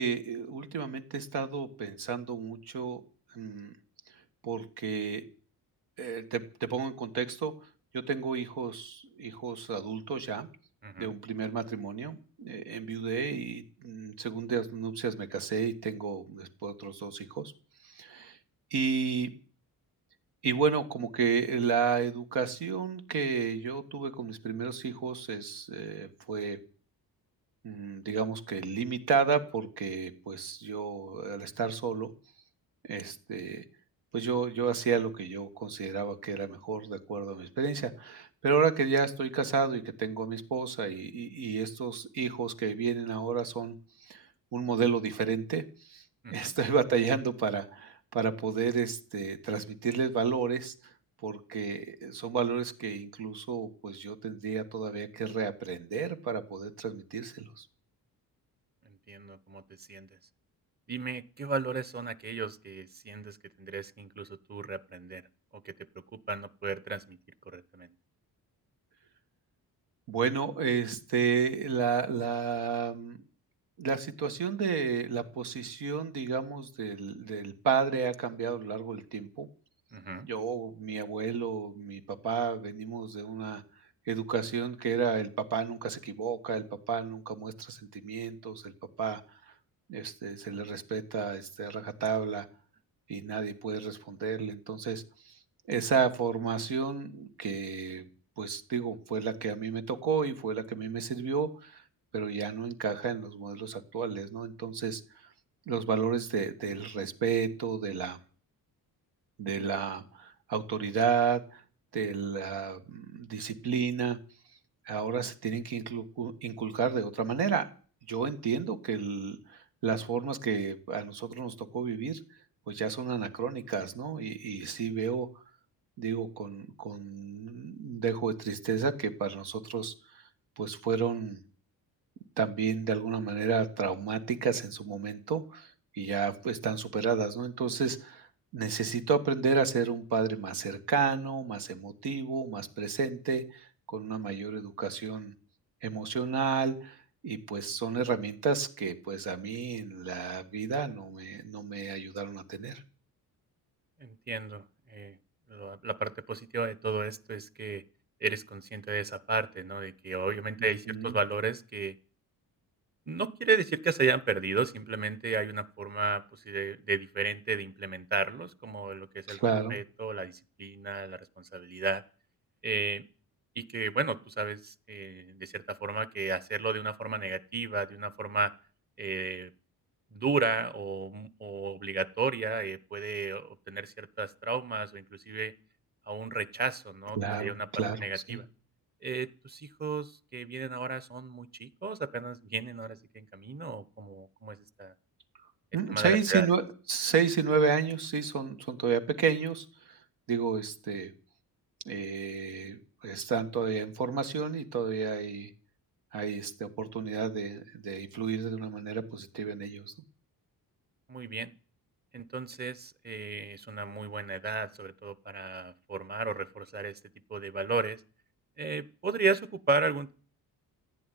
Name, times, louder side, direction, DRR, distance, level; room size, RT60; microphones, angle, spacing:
voice 1, 0.0-3.0 3.3-3.7 4.4-5.2 6.0-7.5 7.9-10.5 11.0-17.5 17.8-18.4 18.7-19.3 20.4-26.6 27.6-32.1 32.8-33.6 34.1-43.8 44.0-44.3 44.5-46.0 46.3-50.9 51.2-57.7 70.1-73.2 73.8-79.5 80.2-83.6 84.1-88.7 89.0-89.2 89.9-92.5 93.1-95.3 95.7-98.0 98.4-101.8 102.1-105.0 105.7-108.2 109.4-111.6 111.9-114.2 114.9-117.7 118.1-122.2 122.7-125.3 126.0-130.2 130.6-131.4 132.4-138.3 138.5-145.3 145.8-147.0 147.2-152.8 160.9-161.1 169.3-169.8 187.2-188.4 195.7-200.0 200.3-201.1 201.9-205.5 206.1-209.9, right 6 dB, 85° right, 8 dB, 1.9 m, -31 dB
voice 2, 46.2-46.6 59.1-60.1 60.9-65.2 65.6-65.7 66.1-67.2 67.5-67.9 79.9-80.3 154.0-154.6 154.9-155.2 155.5-157.8 158.2-162.0 163.1-169.4 169.7-172.0 172.6-173.0 173.6-178.5 179.0-179.5 180.1-185.5 186.1-187.7 187.9-188.4 189.0-194.9 195.9-196.5 211.1-211.5 212.1-217.0 217.3-218.0 218.6-220.1, right 4 dB, 25° right, 16 dB, 0.9 m, -33 dB
15.5 x 9.9 x 9.4 m, 0.41 s
cardioid pair, 130°, 39 cm